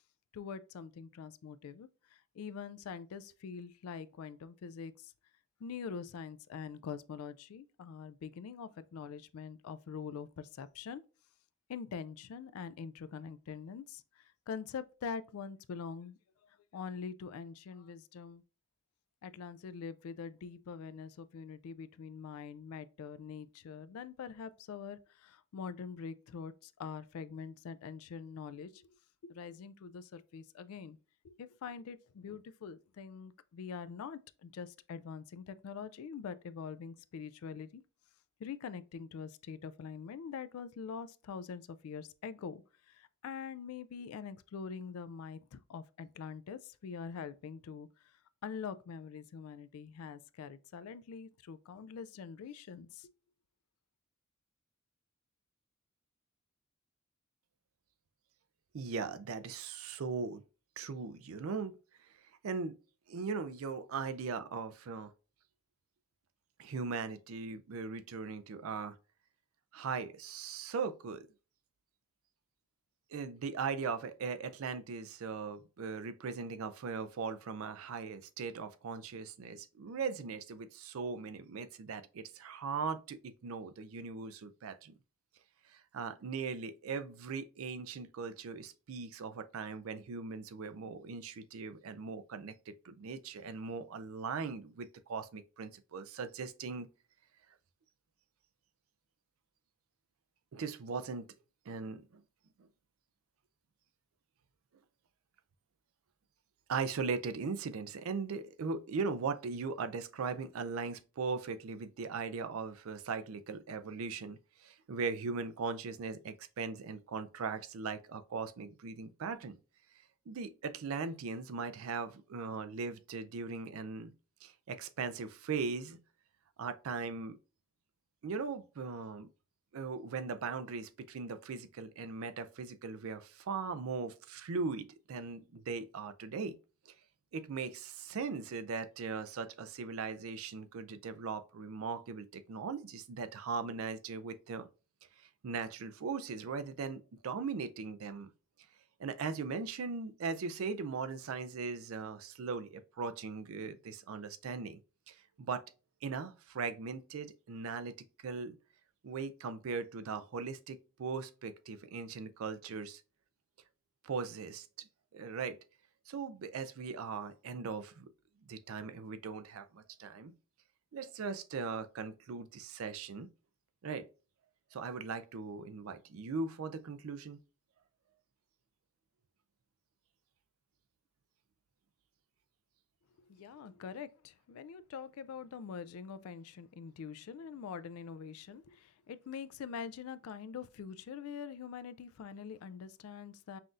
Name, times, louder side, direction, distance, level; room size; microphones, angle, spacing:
voice 1, 0.3-5.1 5.6-11.0 11.7-16.2 16.7-18.4 19.2-28.9 29.2-31.0 31.2-37.8 38.4-42.6 42.9-47.9 48.4-53.1 183.3-193.6, left 6 dB, 90° left, 0.3 m, -44 dB
voice 2, 58.7-60.4 60.8-61.8 62.4-62.7 63.1-65.1 66.6-69.0 69.7-71.3 73.1-84.9 85.7-96.9 100.5-101.3 101.7-102.2 102.6-102.7 106.7-119.6 120.3-124.1 124.4-126.0 126.6-127.4 128.2-129.3 129.7-136.5 136.9-137.0 137.3-144.7 145.2-148.3 149.0-154.8 155.1-155.6 156.0-157.9 158.2-158.6 159.0-163.0 164.0-165.6 166.1-168.1 168.5-170.3 170.9-173.3 173.8-174.0 174.7-177.4, right 5 dB, 80° right, 0.4 m, -39 dB
5.6 x 2.6 x 2.4 m
head